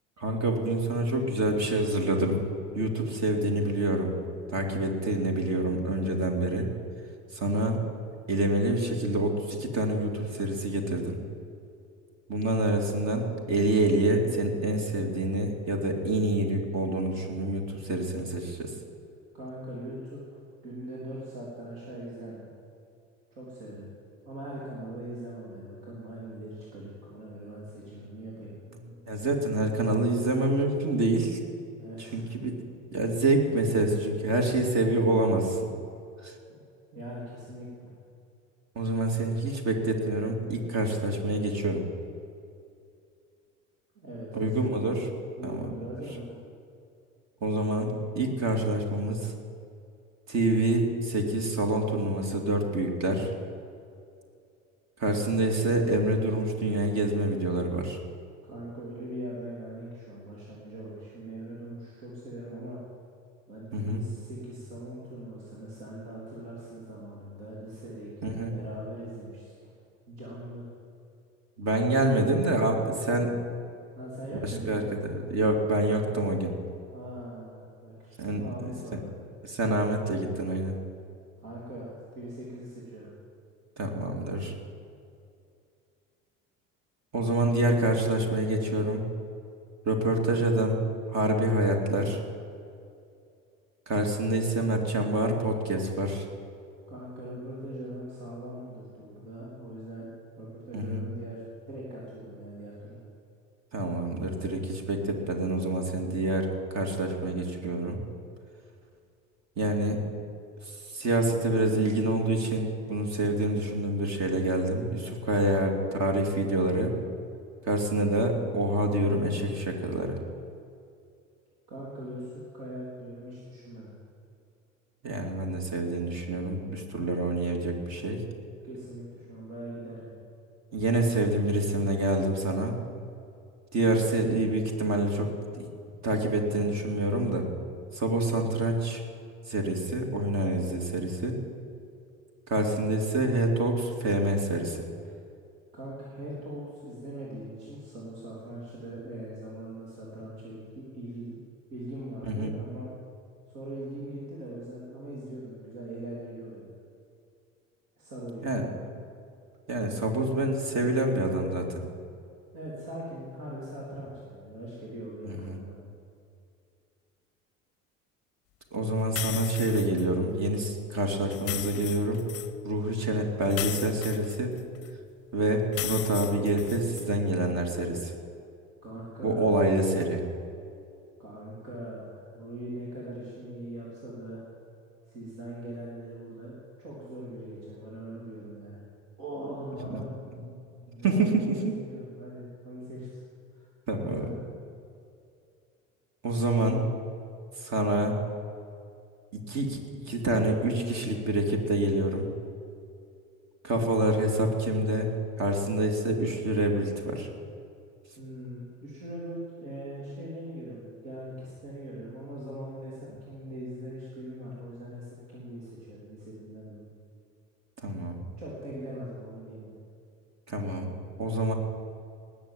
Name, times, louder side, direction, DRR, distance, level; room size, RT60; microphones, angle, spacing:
voice 1, 0.2-2.4 2.7-4.1 4.5-6.7 7.3-7.8 8.3-11.2 12.3-18.7 29.1-31.4 32.1-32.5 32.9-35.6 36.2-36.3 38.8-41.8 44.3-45.0 45.4-45.6 47.4-47.9 48.2-49.3 50.3-53.3 55.0-58.0 63.7-64.0 68.2-68.5 71.6-73.3 74.4-74.8 75.1-76.5 78.2-78.7 79.4-80.7 83.8-84.5 87.1-89.1 89.9-90.8 91.1-92.2 93.9-96.2 100.7-101.0 103.7-106.5 106.7-108.0 109.6-110.0 110.9-116.9 117.7-120.2 125.0-128.2 130.7-132.8 133.7-135.7 136.0-137.5 137.9-139.0 139.5-141.4 142.5-144.8 152.3-152.5 158.4-158.7 159.7-161.7 165.3-165.6 168.7-172.2 172.6-174.5 175.3-178.1 179.2-180.2 189.9-190.0 191.0-191.7 193.9-194.3 196.2-196.9 197.6-198.2 199.5-199.8 200.1-202.3 203.6-205.1 205.4-207.3 217.8-218.2 220.5-220.9 221.2-221.5, right 1 dB, 45° right, 3 dB, 2.6 m, -27 dB
voice 2, 19.3-22.5 23.3-23.9 24.2-28.5 31.8-32.2 36.5-36.6 36.9-37.9 43.9-44.8 45.4-46.4 58.4-62.8 63.5-69.7 70.1-70.7 73.9-75.0 76.9-79.2 81.4-83.1 96.9-100.1 100.4-103.0 121.7-123.9 128.6-130.2 145.7-151.4 151.7-152.9 153.5-156.7 158.0-158.9 162.5-165.9 178.8-179.5 181.2-184.4 185.1-188.8 189.2-190.2 190.8-193.2 193.5-193.7 193.9-194.4 208.2-216.9 218.4-219.8, right 1 dB, 60° right, -5 dB, 3.4 m, -41 dB
sound 1, 169.2-170.0 171.3-172.5 173.5-174.9 175.7-177.1, left 15 dB, 40° left, 0.7 m, -35 dB
19.0 x 7.1 x 7.6 m, 2.5 s
figure-of-eight pair, 65°, 38 cm